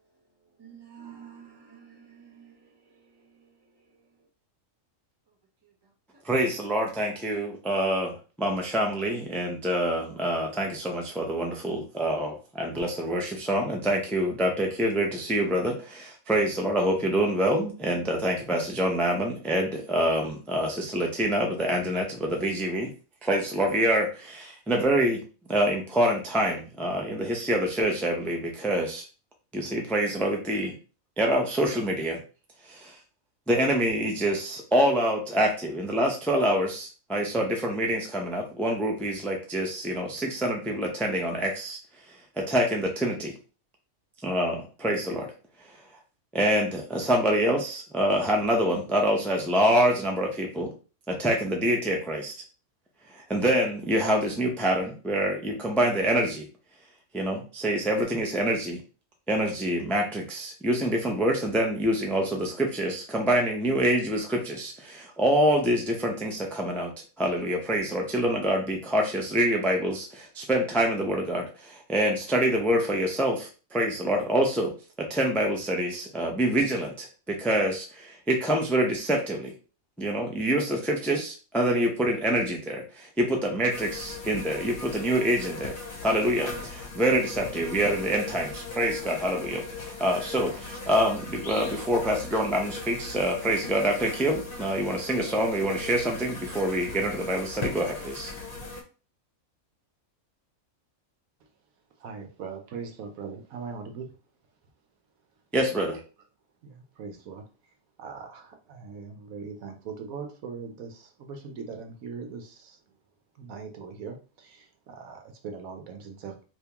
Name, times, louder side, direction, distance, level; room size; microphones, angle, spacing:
voice 1, 0.6-4.1 5.6-5.7 6.1-6.2, right 8 dB, 20° right, 0.8 m, -51 dB
voice 2, 6.2-22.9 23.2-25.2 25.5-29.0 29.5-30.7 31.2-32.2 32.7-33.0 33.5-41.8 42.4-43.3 44.2-45.3 46.3-50.7 51.1-52.3 53.1-56.5 57.1-58.8 59.3-66.9 67.2-74.7 75.0-79.5 80.0-85.8 86.0-89.6 90.0-98.3 105.5-106.0, right 1 dB, ahead, 0.4 m, -26 dB
sound 1, 83.7-98.8, left 3 dB, 50° left, 0.9 m, -38 dB
voice 3, 102.0-104.1 106.6-107.4 108.0-112.8 113.4-116.5, right 5 dB, 85° right, 1.2 m, -40 dB
3.6 x 2.8 x 2.9 m
omnidirectional pair, 1.4 m